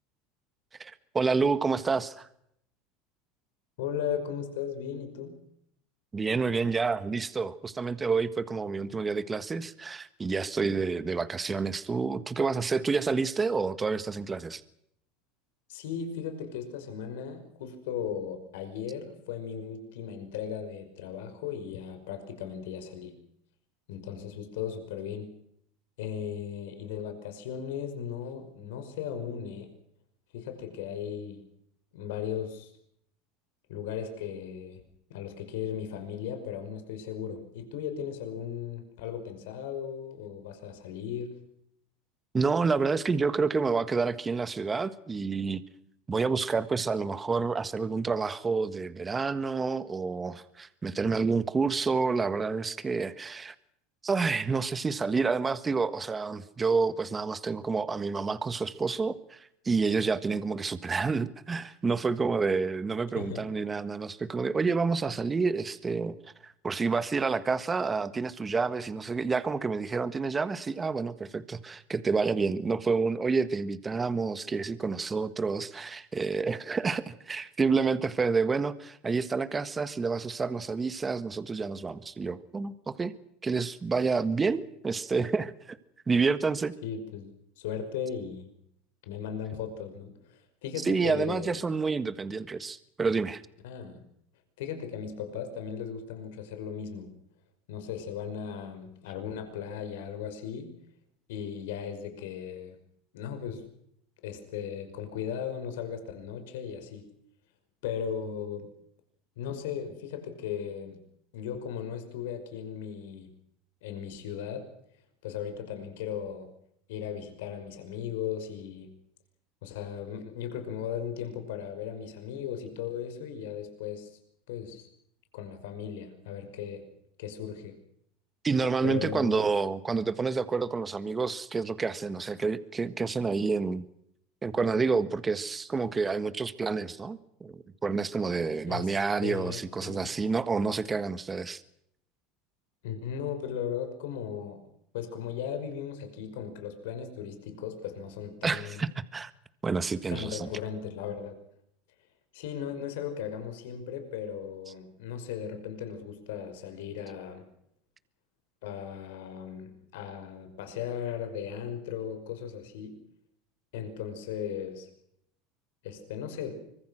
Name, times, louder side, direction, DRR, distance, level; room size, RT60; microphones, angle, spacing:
voice 1, 0.8-2.3 6.1-14.6 42.3-45.6 46.1-53.5 54.0-66.2 66.4-83.1 83.4-85.8 86.1-86.7 90.8-93.4 128.4-133.8 134.4-141.6 148.4-149.3 149.6-150.5, right 4 dB, 15° right, 13 dB, 1.5 m, -29 dB
voice 2, 3.8-5.4 15.7-23.2 23.9-25.3 26.0-29.7 30.3-31.5 31.9-32.7 33.7-34.8 35.1-41.4 63.2-63.4 86.8-87.3 87.6-88.5 89.0-91.6 93.6-94.0 94.6-97.2 97.7-100.8 101.3-102.8 103.1-103.7 104.2-107.1 107.8-108.7 109.4-111.0 111.3-113.3 113.8-114.7 115.2-116.5 116.9-118.9 119.6-124.2 124.5-124.9 125.3-126.8 127.2-127.8 128.8-129.5 138.7-138.9 139.2-140.1 142.8-144.6 144.9-148.8 150.1-151.4 152.3-157.5 158.6-163.0 163.7-164.9 165.8-166.6, left 8 dB, 80° left, 8 dB, 5.5 m, -37 dB
25.0 x 22.5 x 6.4 m, 0.72 s
supercardioid pair, 130°, 0 cm